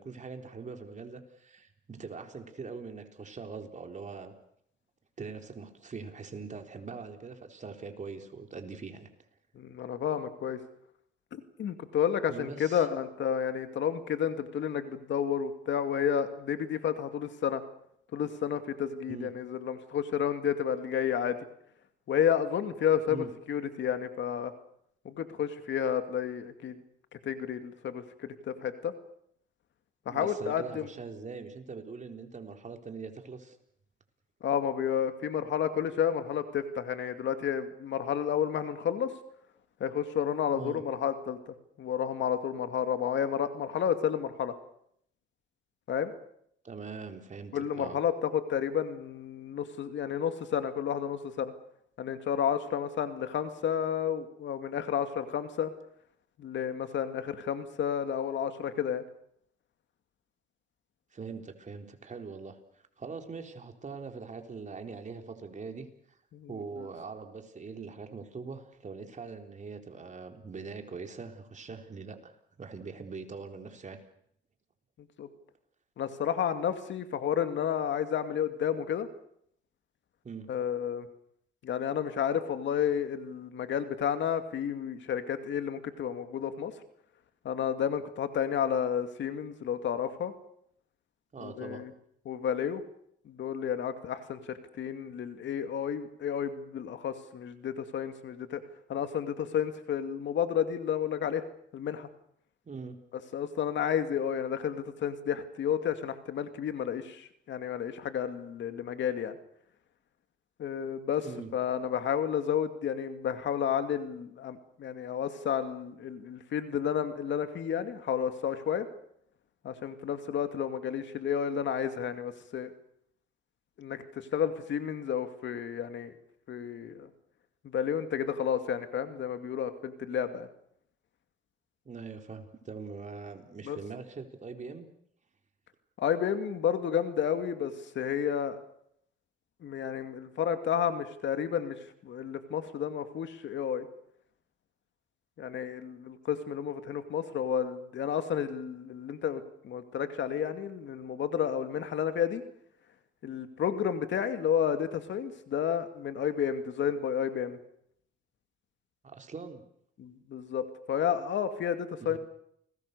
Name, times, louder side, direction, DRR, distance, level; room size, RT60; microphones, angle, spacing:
voice 1, 0.0-4.3 5.2-9.1 12.3-12.9 19.1-19.3 23.1-23.3 30.1-33.6 40.5-40.8 46.6-48.0 61.1-62.6 63.0-65.9 66.5-74.0 80.2-80.5 91.3-91.9 102.6-103.0 111.2-111.5 131.9-134.9 159.0-159.6 162.0-162.2, right 4 dB, 40° right, 5 dB, 3.9 m, -42 dB
voice 2, 9.5-10.6 11.3-17.6 18.1-21.4 22.1-24.5 25.0-26.8 27.1-28.9 30.1-30.9 34.4-39.1 39.8-44.5 45.9-46.1 47.5-51.5 52.0-55.7 56.4-59.0 66.3-66.9 75.2-75.3 76.0-79.1 80.5-81.1 81.6-86.7 87.4-90.3 91.4-91.9 92.3-92.8 93.2-98.6 98.9-101.4 101.7-102.1 103.3-109.4 110.6-118.9 119.6-122.7 123.8-126.1 126.5-127.1 127.6-130.5 133.6-133.8 136.0-138.6 139.6-143.9 145.4-152.4 153.2-157.6 160.0-162.2, left 8 dB, 70° left, 9 dB, 2.4 m, -31 dB
29.5 x 20.0 x 6.9 m, 0.70 s
cardioid pair, 90°, 20 cm